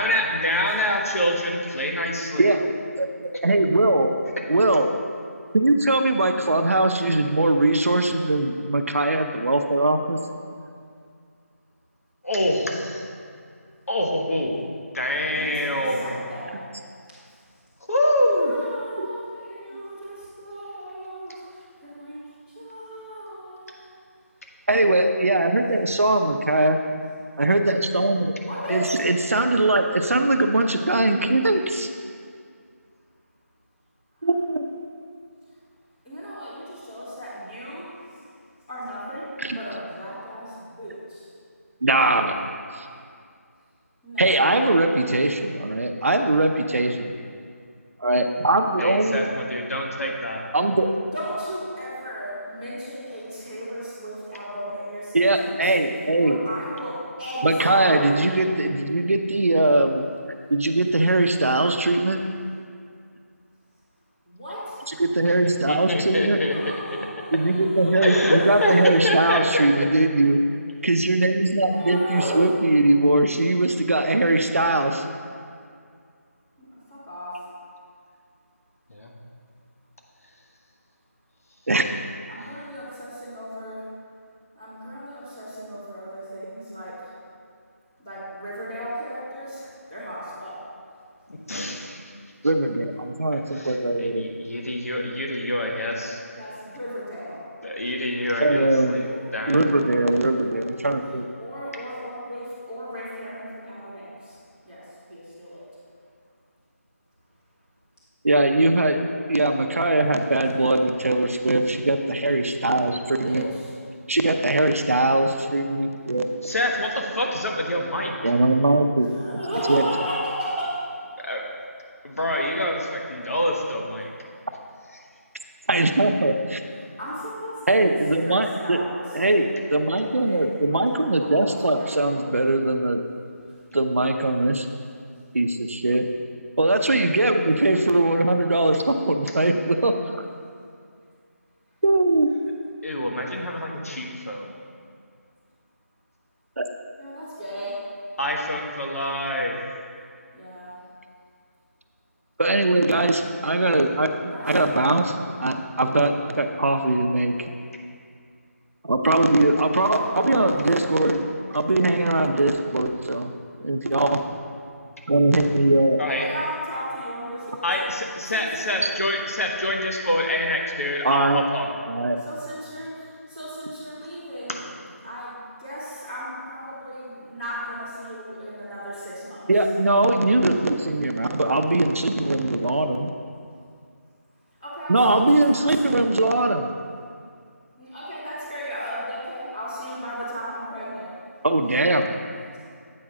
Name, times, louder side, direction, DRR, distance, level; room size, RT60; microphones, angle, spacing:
voice 1, 0.0-2.5 12.2-13.0 13.9-14.5 14.9-16.1 17.9-18.5 48.8-50.4 65.7-66.5 68.0-69.7 78.9-79.1 91.3-92.0 93.3-96.2 97.6-99.0 99.3-99.6 116.4-118.1 121.2-121.4 122.0-124.1 142.8-144.5 148.2-149.5 166.0-166.2 167.6-171.7, left 1 dB, 65° left, 0 dB, 1.2 m, -25 dB
voice 2, 2.4-3.1 3.4-4.1 4.5-4.9 5.5-10.2 19.0-19.1 24.7-26.8 27.4-28.3 28.7-31.9 34.2-34.7 39.4-39.6 41.8-42.4 42.8-42.9 44.2-47.1 48.0-49.3 50.5-50.9 55.1-56.4 57.4-60.1 60.5-62.2 64.9-66.4 67.3-70.4 70.8-75.0 81.7-81.9 92.4-94.3 98.4-99.1 99.5-101.3 108.2-113.4 114.1-116.3 118.2-119.4 119.7-119.8 125.7-126.6 127.7-128.8 129.1-133.0 133.7-134.7 135.3-136.1 136.6-140.2 141.8-142.3 146.6-146.7 152.4-155.1 155.4-157.4 158.8-163.3 163.6-164.2 165.1-166.0 171.0-171.4 171.9-172.2 179.5-183.1 184.9-186.7 191.4-192.1, right 2 dB, 60° right, 6 dB, 0.5 m, -21 dB
voice 3, 15.2-16.6 18.2-22.2 22.5-23.9 28.4-28.8 34.2-34.3 36.0-37.9 38.7-41.3 42.1-42.2 44.0-44.3 51.0-55.6 56.2-58.4 64.2-64.8 66.5-69.0 71.7-72.6 76.6-77.3 82.3-83.9 84.5-87.1 88.0-90.5 96.3-97.4 98.9-100.8 101.4-104.4 104.6-104.8 105.1-105.6 113.1-113.7 119.1-120.7 127.0-128.0 128.2-132.2 147.0-147.8 150.3-150.7 154.2-154.7 157.4-157.5 160.0-160.6 165.9-167.9 168.3-168.8 172.2-174.6 175.0-179.4 184.6-185.6 187.8-191.1, equal, 10° left, -11 dB, 1.3 m, -35 dB
8.6 x 4.7 x 4.9 m, 2.3 s
figure-of-eight pair, 175°, 8 cm